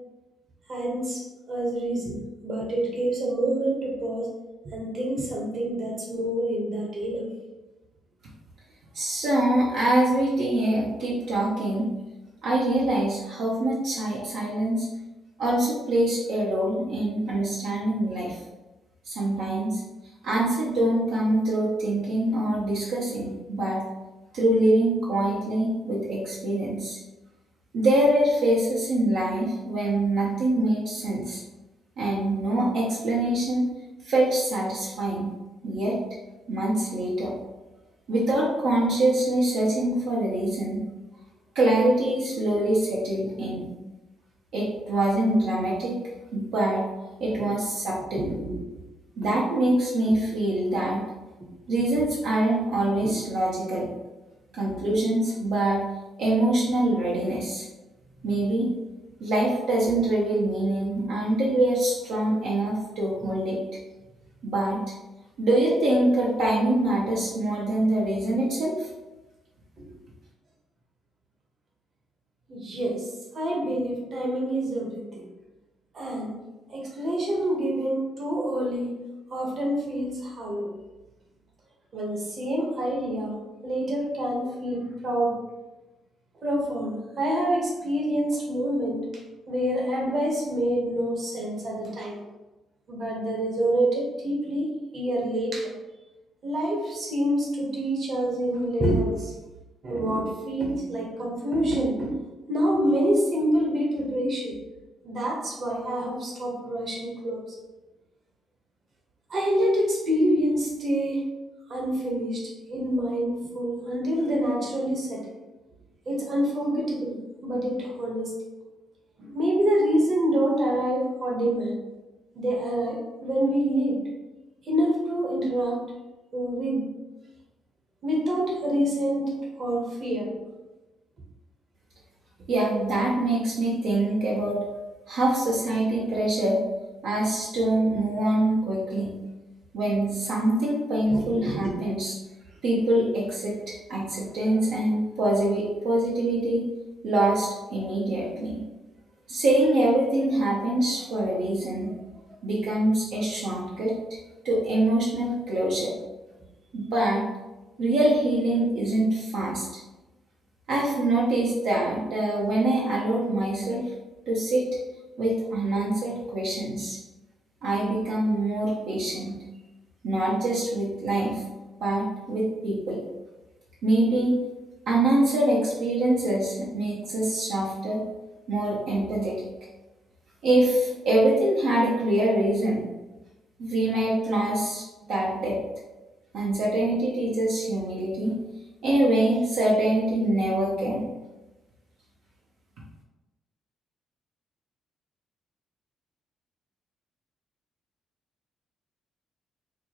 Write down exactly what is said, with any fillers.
adds as reason, but it gives a moment to pause and think something that's more in that enough. So, as we t- keep talking, I realize how much si- silence also plays a role in understanding life. Sometimes answers don't come through thinking or discussing, but through living quietly with experience. There were phases in life when nothing made sense and no explanation felt satisfying. Yet, months later, without consciously searching for a reason, clarity slowly settled in. It wasn't dramatic, but it was subtle. That makes me feel that reasons aren't always logical conclusions but emotional readiness. Maybe life doesn't reveal meaning until we are strong enough to hold it. But do you think uh, timing matters more than the reason itself? Yes, I believe timing is everything. An explanation given too early often feels hollow, when the same idea later can feel proud, profound. I have experienced moments where advice made no sense at the time, but they resonated deeply year later. Life seems to teach us in layers what feels like confusion. Now, many simple be preparation. That's why I have stopped rushing close. I let experience stay unfinished in mindful until they naturally settle. It's unforgettable, but it honest. Maybe the reason don't arrive or demand. They arrive when we lived enough to interact with without resent or fear. Yeah, that makes me think about how society pressure us to move on quickly. When something painful happens, people accept acceptance and positive positivity lost immediately. Saying everything happens for a reason becomes a shortcut to emotional closure. But real healing isn't fast. I've noticed that uh, when I allowed myself to sit with unanswered questions, I become more patient, not just with life, but with people. Maybe unanswered experiences makes us softer, more empathetic. If everything had a clear reason, we might lose that depth. Uncertainty teaches humility in a way certainty never can.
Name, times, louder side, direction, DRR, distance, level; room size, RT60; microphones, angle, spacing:
voice 1, 0.7-1.2 1.5-2.2 2.4-4.3 4.6-7.3 47.4-47.5 48.2-48.6 53.0-53.1 54.7-54.9 69.8-69.9 72.5-75.3 75.9-76.4 76.7-79.0 79.3-80.7 81.9-83.3 83.6-85.4 86.4-89.0 89.5-92.2 92.9-94.7 94.9-95.7 96.4-99.3 99.8-102.1 102.5-104.6 105.0-107.4 109.3-111.2 111.7-115.3 116.1-118.3 119.2-121.7 122.3-124.0 124.7-125.8 126.3-126.9 128.0-130.3 141.1-141.8, right 1 dB, 50° right, -1 dB, 1.1 m, -27 dB
voice 2, 8.9-11.8 12.4-14.9 15.4-18.4 19.1-19.8 20.2-23.8 24.3-27.0 27.7-31.4 32.0-33.6 34.0-35.3 35.6-36.0 36.5-37.3 38.1-40.8 41.5-43.7 44.5-46.0 46.3-46.9 47.2-48.4 49.2-51.0 51.7-53.9 54.5-55.8 56.2-57.6 58.2-58.7 59.2-63.6 64.4-64.8 65.4-68.9 132.5-134.6 135.1-136.6 137.0-139.2 139.7-142.1 142.6-146.6 147.0-148.6 149.3-152.0 152.4-153.9 154.4-155.9 156.7-157.2 157.8-159.7 160.7-163.9 164.3-164.6 165.2-167.0 167.6-169.4 170.0-171.4 171.8-173.0 173.8-174.3 174.9-178.0 178.5-179.4 180.4-182.9 183.6-185.6 186.3-188.3 188.8-191.1, right 1 dB, 80° right, -4 dB, 0.8 m, -24 dB
4.8 x 2.3 x 3.0 m, 1.1 s
cardioid pair, 90°, 0 cm